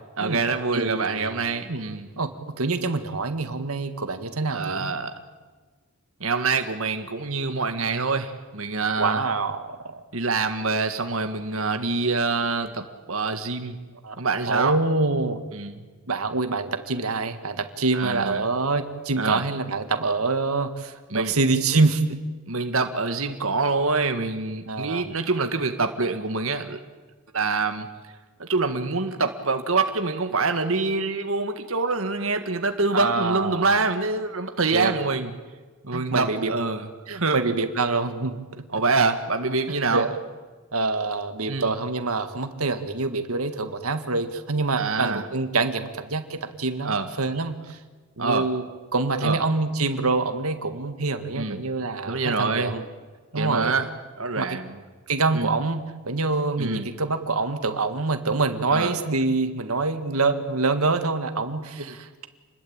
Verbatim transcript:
OK, Ừm, rất vui được gặp bạn thì ngày hôm nay. ừm, ồ, kiểu như, cho mình hỏi ngày hôm nay của bạn như thế nào vậy? Ờ, ngày hôm nay của mình cũng như mọi ngày thôi. Mình, ờ, Wow! đi làm về xong rồi mình, ờ, đi, ơ, tập, ờ, gym. Còn bạn thì sao? Ồ! Ừm, Bạn ui, bạn tập gym là ai? Bạn tập gym, a, là ở à, gym cỏ ờ, hay là bạn tập ở ở mình xê đê Gym? mình tập ở gym cỏ thôi. Mình nghĩ À, nói chung là cái việc tập luyện của mình á là nói chung là mình muốn tập vào cơ bắp chứ mình không phải là đi đi vô mấy cái chỗ đó người ta nghe người ta tư vấn tùm lum tùm la, à, mình thấy rất là mất thời gian của hiểu, mình. Mình mình tập bị bịp ờ. mình bị bịp răng luôn. Ồ, vậy hả? Bạn bị bịp như nào? Dạ, ờ, bịp Ừm, rồi không nhưng mà không mất tiền, kiểu như, bịp vô đấy thử một tháng free. Ơ, nhưng mà lần đầu à, tiên trải nghiệm cảm giác cái tập gym đó ờ, phê lắm. ờ, Như cũng mà thấy mấy ờ, ông gym pro ổng đấy cũng hiền rồi nhá, kiểu ừm, như là, đúng vậy hết thời rồi, gian đúng hiền rồi, mà, rõ mà cái ràng. cái gân của Ừm, ổng, kiểu như, nhìn nhìn ừm, cái cơ bắp của ổng tưởng ổng mình tưởng mình nói ờ, s đi mình nói lớn lớn gớ thôi là ổng ừm.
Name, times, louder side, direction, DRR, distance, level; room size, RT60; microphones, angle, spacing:
voice 1, 0.2-2.1 4.5-5.1 6.2-9.2 10.1-13.8 14.2-14.8 15.5-15.8 17.9-18.4 19.2-19.4 21.1-21.3 22.5-26.8 27.3-27.9 28.4-35.3 35.8-36.9 37.1-37.4 38.7-40.0 41.5-41.7 44.8-45.2 46.9-47.1 48.2-48.5 49.2-49.4 51.4-51.6 52.1-52.7 53.4-53.9 54.2-54.7 55.3-55.5 56.6-56.9 58.7-59.0 61.9-62.0, right 3 dB, 65° right, 6 dB, 1.8 m, -25 dB
voice 2, 0.7-1.4 1.7-1.8 2.2-4.9 9.0-10.0 14.0-14.2 14.5-15.4 16.1-22.2 24.7-25.1 32.9-33.7 34.7-34.9 35.9-36.5 37.1-38.6 39.9-40.1 40.7-47.8 48.2-48.6 48.9-52.8 53.3-53.7 54.4-54.6 55.1-62.3, right 3 dB, 90° right, 8 dB, 1.9 m, -26 dB
28.5 x 21.0 x 8.9 m, 1.4 s
head